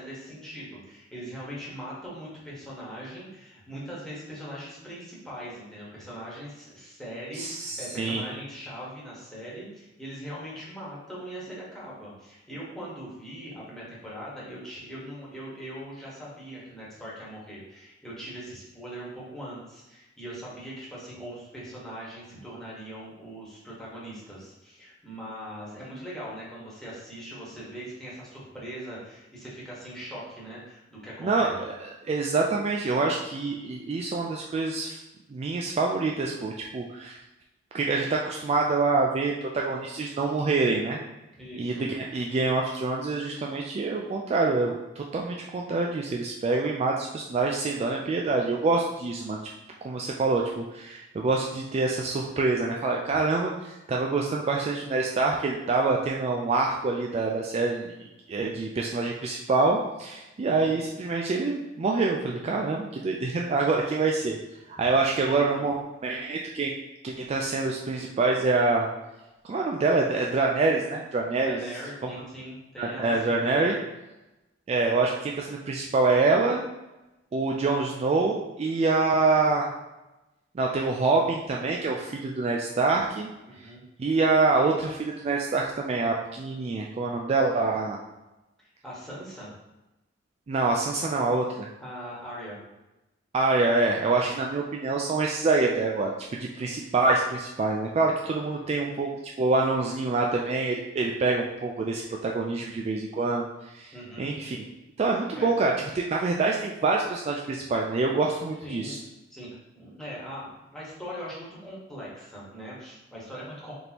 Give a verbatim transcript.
desse sentido. Eles realmente matam muito personagem, muitas vezes personagens principais, entendeu? Personagens série, é, personagens-chave na série, e eles realmente matam e a série acaba. Eu, quando vi a primeira temporada, eu, eu, não, eu, eu já sabia que o Ned Stark ia morrer. Eu tive esse spoiler um pouco antes, e eu sabia que, tipo assim, outros personagens se tornariam os protagonistas. Mas é muito legal, né? Quando você assiste, você vê e tem essa surpresa e você fica assim em choque, né? Do que Não, acontece. exatamente. Eu acho que i- isso é uma das coisas minhas favoritas, pô. Tipo, porque a gente tá acostumado a ver protagonistas não morrerem, né? E, The Isso. Ga- e Game of Thrones é justamente o contrário, é o- totalmente o contrário disso. Eles pegam e matam os personagens sem dó nem piedade. Eu gosto disso, mano. Tipo, como você falou, tipo, eu gosto de ter essa surpresa, né? Falar, caramba, tava gostando bastante de Ned Stark, ele tava tendo um arco ali da, da série é, de personagem principal, e aí simplesmente ele morreu. Eu falei, caramba, que doideira, agora quem vai ser? Aí eu acho que agora no momento quem, quem tá sendo os principais é a. Como é o nome dela? É Draneris, né? Draneris. Daenerys, sim, Como- sim, tem É, razão. Draneris. É, eu acho que quem tá sendo principal é ela, o Jon Snow e a. Não, tem o Robin também, que é o filho do Ned Stark. Uhum. E a outra filha do Ned Stark também, a pequenininha. Qual é o nome dela? A... A Sansa, Não, a Sansa não, a outra. a Arya. Arya, é. Eu acho que, na minha opinião, são esses aí até agora. Tipo, de principais, principais, né? Claro que todo mundo tem um pouco, tipo, o anãozinho lá também, ele, ele pega um pouco desse protagonismo de vez em quando. Uhum. Enfim. Então é muito bom, É, cara. Tipo, tem- na verdade, tem vários personagens principais, né? E eu gosto muito sim, disso. sim. É, a, a história eu acho muito complexa, né? A história é muito complexa.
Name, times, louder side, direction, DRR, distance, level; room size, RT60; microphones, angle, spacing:
voice 1, 0.0-31.6 41.3-41.9 60.4-60.8 65.2-65.6 71.4-73.8 83.5-83.8 88.6-89.5 91.8-92.6 94.1-94.4 103.9-104.3 105.3-105.5 108.6-109.0 109.3-109.5 109.7-113.8, equal, ahead, -7 dB, 1.3 m, -41 dB
voice 2, 7.3-8.2 31.2-35.0 35.3-37.2 37.7-41.0 41.6-49.4 49.8-57.9 58.3-64.4 64.7-65.8 66.0-66.7 67.0-68.9 69.4-71.6 72.0-72.1 72.8-73.8 74.7-76.6 77.3-79.7 80.5-83.3 83.6-83.7 84.0-88.0 90.5-91.7 93.3-96.1 96.4-99.1 99.4-104.6 105.0-109.0, right 3 dB, 35° right, 0 dB, 0.3 m, -26 dB
4.1 x 3.4 x 2.9 m, 1.0 s
head